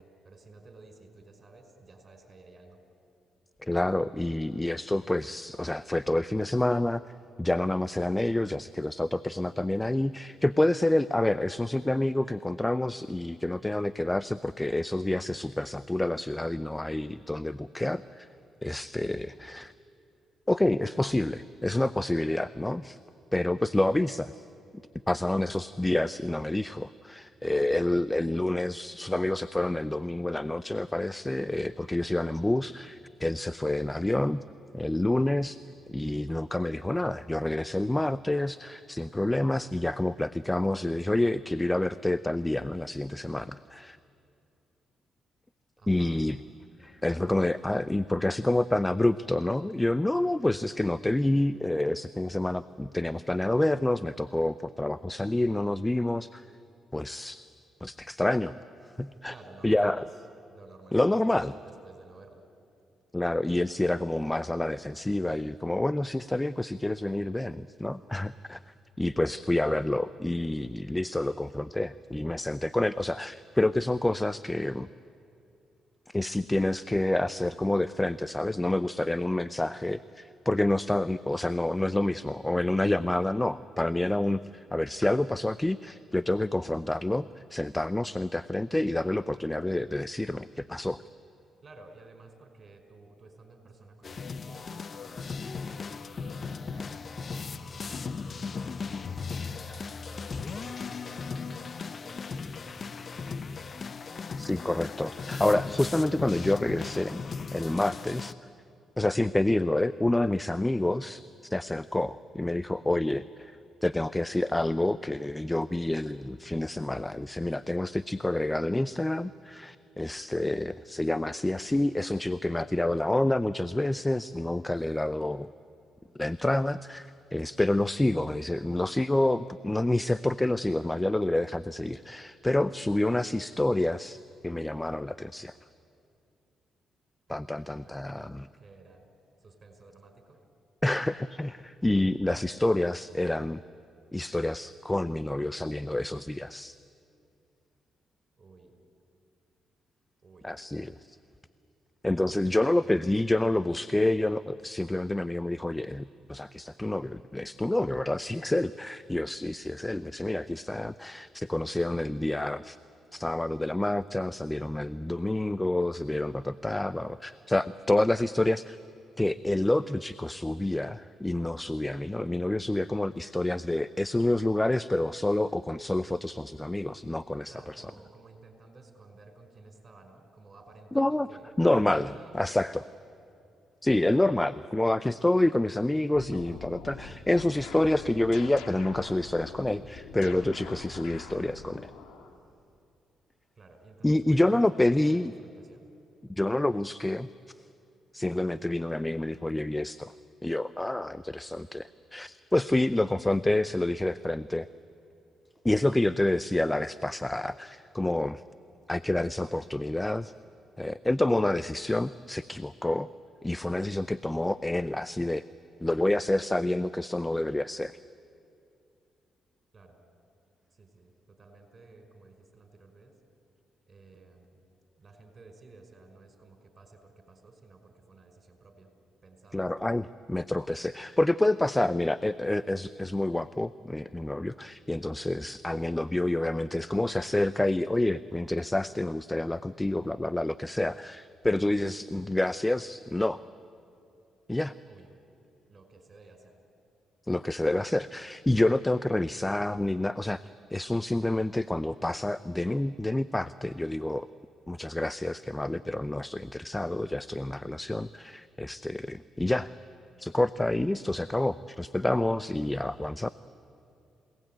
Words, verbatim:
Pero si no te lo dice y tú ya sabes, ya sabes que ahí hay algo. Claro, y, y esto pues, o sea, fue todo el fin de semana, ya no nada más eran ellos, ya se quedó esta otra persona también ahí, que puede ser el, a ver, es un simple amigo que encontramos y que no tenía donde quedarse porque esos días se supersatura la ciudad y no hay donde buquear. Este, ok, es posible, es una posibilidad, ¿no? Pero pues lo avisa. Pasaron esos días y no me dijo. Eh, el, el lunes sus amigos se fueron el domingo en la noche, me parece, eh, porque ellos iban en bus. Él se fue en avión el lunes y nunca me dijo nada. Yo regresé el martes sin problemas y ya como platicamos, y le dije, oye, quiero ir a verte tal día, ¿no? En la siguiente semana. Ok. Y él fue como de, ah, ¿y por qué así como tan abrupto, no? Y yo, no, no, pues es que no te vi, eh, este fin de semana teníamos planeado vernos, me tocó por trabajo salir, no nos vimos, pues, pues te extraño. No, lo Y normal ya, es, lo normal lo es extrañarlo normal, después de no verlo. claro, y él sí era como más a la defensiva y como, bueno, sí está bien, pues si quieres venir, ven, ¿no? Y pues fui a verlo y listo, lo confronté y me senté con él. O sea, creo que son cosas que que sí tienes que hacer como de frente, ¿sabes? No me gustaría en un mensaje, porque no está, o sea, no, no es lo mismo, o en una llamada, no. Para mí era un, a ver, si algo pasó aquí, yo tengo que confrontarlo, sentarnos frente a frente y darle la oportunidad de, de decirme qué pasó. Claro, y además porque tú, tú estando en persona con él, Sí, correcto. Ahora, justamente cuando yo regresé el martes, o sea, sin pedirlo, ¿eh? Uno de mis amigos se acercó y me dijo, oye, te tengo que decir algo que yo vi el fin de semana. Dice, mira, tengo a este chico agregado en Instagram, este, se llama así así, es un chico que me ha tirado la onda muchas veces, nunca le he dado la entrada, es- pero lo sigo, me dice, lo sigo, no, ni sé por qué lo sigo, es más, ya lo debería dejar de seguir, pero subió unas historias que me llamaron la atención. Tan, tan, tan, tan. que era suspenso dramático. Y las historias eran historias con mi novio saliendo esos días. Uy, uy. Así es. Entonces yo no lo pedí, yo no lo busqué, yo no- simplemente mi amigo me dijo, oye, eh, pues aquí está tu novio, es tu novio, ¿verdad? Sí, es él. Y yo, sí, sí, es él. Me dice, mira, aquí está, se conocieron el día sábado de la marcha, salieron el domingo, se vieron, ta, ta, ta, bla, bla. O sea, todas las historias que el otro chico subía y no subía a mi novio. Mi novio subía como historias de esos mismos lugares, pero solo o con solo fotos con sus amigos, no con esta Claro, persona. como, como intentando esconder con quién estaba, ¿no? Como aparentando No, que, que no normal, estaba. exacto. Sí, el normal, como aquí estoy con mis amigos y ta, ta, ta, en sus historias que yo veía, pero nunca subí historias con él, pero el otro chico sí subía historias con él. Claro, y entonces Y, y tú yo no lo le, le diste la pedí, explicación. yo no lo busqué, simplemente vino mi amigo y me dijo, oye, vi esto. Y yo, ah, interesante. Pues fui, lo confronté, se lo dije de frente. Y es lo que yo te decía la vez pasada, como hay que dar esa oportunidad. Eh, él tomó una decisión, se equivocó, y fue una decisión que tomó él, así de, lo voy a hacer sabiendo que esto no debería ser. Claro, sí, sí, totalmente, como dijiste la anterior vez, eh, la gente decide, o sea, no es como que pase porque pasó, sino porque fue una decisión propia, pensada. Claro, ay, me tropecé. Porque puede pasar, mira, e- e- es, es muy guapo mi, mi novio, y entonces alguien lo vio y obviamente es como se acerca y, oye, me interesaste, me gustaría hablar contigo, bla, bla, bla, lo que sea. Pero tú dices, gracias, no. Y ya, Uy, lo que se debe hacer. lo que se debe hacer. Y yo no tengo que revisar ni nada, o sea, es un simplemente cuando pasa de mi, de mi parte, yo digo, muchas gracias, qué amable, pero no estoy interesado, ya estoy en una relación, este, y ya, se corta y listo, se acabó. Respetamos y avanzamos.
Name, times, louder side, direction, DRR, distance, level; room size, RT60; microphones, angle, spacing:
voice 1, 0.0-2.8 23.8-24.0 45.8-46.3 59.3-60.2 60.4-62.4 91.6-97.0 97.3-103.5 132.6-133.3 137.3-138.3 138.6-139.1 139.4-140.4 142.1-142.6 148.4-148.7 150.2-150.5 177.5-182.8 184.3-184.6 193.6-195.9 219.7-220.0 220.7-223.1 223.9-224.6 225.0-228.9 229.2-229.7 237.5-237.6 244.9-245.2 245.7-246.5, right 3 dB, 45° right, 5 dB, 5.2 m, -53 dB
voice 2, 3.6-7.0 7.4-18.3 18.6-19.7 20.5-23.0 23.3-24.2 25.1-34.4 34.7-35.6 35.9-44.0 45.9-46.4 46.8-56.4 56.9-57.4 57.8-58.5 59.0-59.3 59.6-60.0 60.9-61.5 63.1-68.6 69.0-74.9 76.1-91.0 104.4-107.2 107.5-108.3 109.0-113.5 113.8-125.5 126.2-134.2 134.4-135.5 137.3-138.5 140.8-143.6 144.1-146.8 150.4-151.2 152.0-162.8 163.1-168.8 169.2-177.9 180.9-181.3 181.6-182.8 183.8-191.9 194.0-195.3 196.3-197.3 198.1-200.1 200.4-204.7 205.6-208.4 208.9-210.3 210.8-213.1 213.4-215.4 215.8-218.0 229.5-243.4 244.5-244.7 247.3-250.4 250.7-254.3 254.7-259.7 260.2-263.3, left 1 dB, 15° left, 15 dB, 0.6 m, -28 dB
sound 1, 94.0-108.3, left 5 dB, 50° left, 0.8 m, -37 dB
sound 2, 186.1-192.3, left 5 dB, 80° left, 2.3 m, -44 dB
29.5 x 18.5 x 9.1 m, 2.6 s
supercardioid pair, 60°, 0 cm